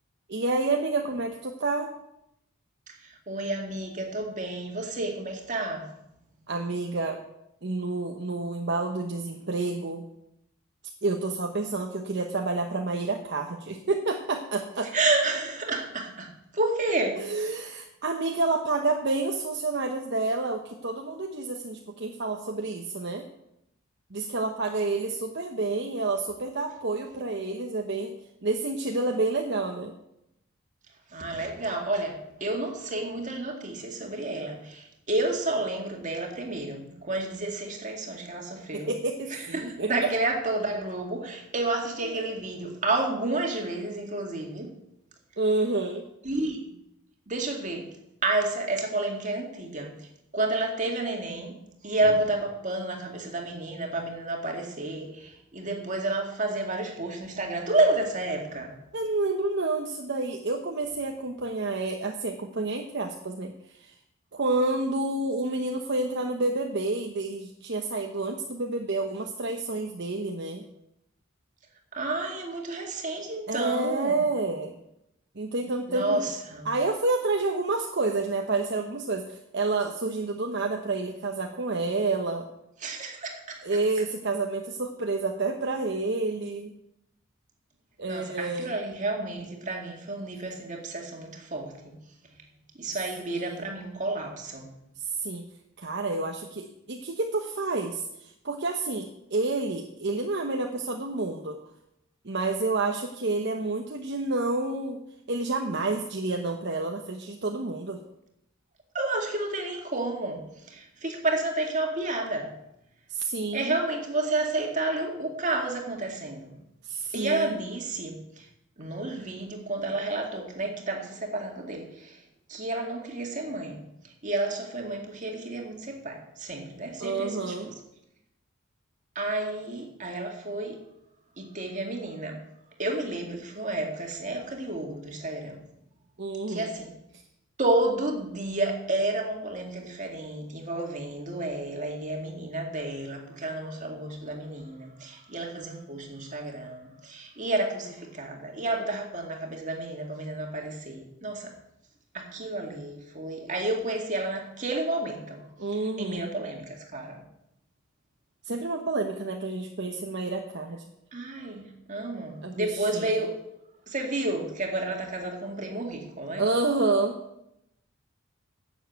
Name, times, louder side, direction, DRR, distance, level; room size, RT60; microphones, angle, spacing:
voice 1, 0.3-1.9 6.5-7.2 7.6-10.0 11.0-14.9 17.2-23.2 24.1-28.1 28.4-29.9 38.7-40.1 42.0-42.2 45.4-46.1 58.9-63.9 64.3-70.6 73.5-74.8 75.4-76.2 76.6-82.4 83.6-86.7 88.0-88.8 93.3-93.6 95.0-95.4 95.8-101.6 102.2-105.0 105.3-108.0 113.1-113.7 116.8-117.6 127.0-127.7 136.2-136.7 155.6-156.3 158.4-160.8 162.4-163.2 166.4-167.1, right 3 dB, 55° right, 3 dB, 1.0 m, -29 dB
voice 2, 2.9-5.9 14.9-17.2 31.1-38.9 39.3-44.7 46.2-46.7 47.3-47.9 48.2-50.1 50.3-51.6 51.8-58.8 71.9-74.2 75.9-76.7 82.8-83.6 88.0-92.0 92.8-94.7 108.9-112.5 113.5-116.6 117.1-118.5 118.8-122.2 122.5-123.8 124.2-127.8 129.2-130.8 131.4-132.4 132.8-135.6 136.5-136.9 137.6-151.5 152.1-155.5 156.0-157.2 161.1-163.4 163.9-166.4, right 2 dB, 35° right, 2 dB, 2.1 m, -30 dB
11.0 x 7.3 x 8.1 m, 0.82 s
head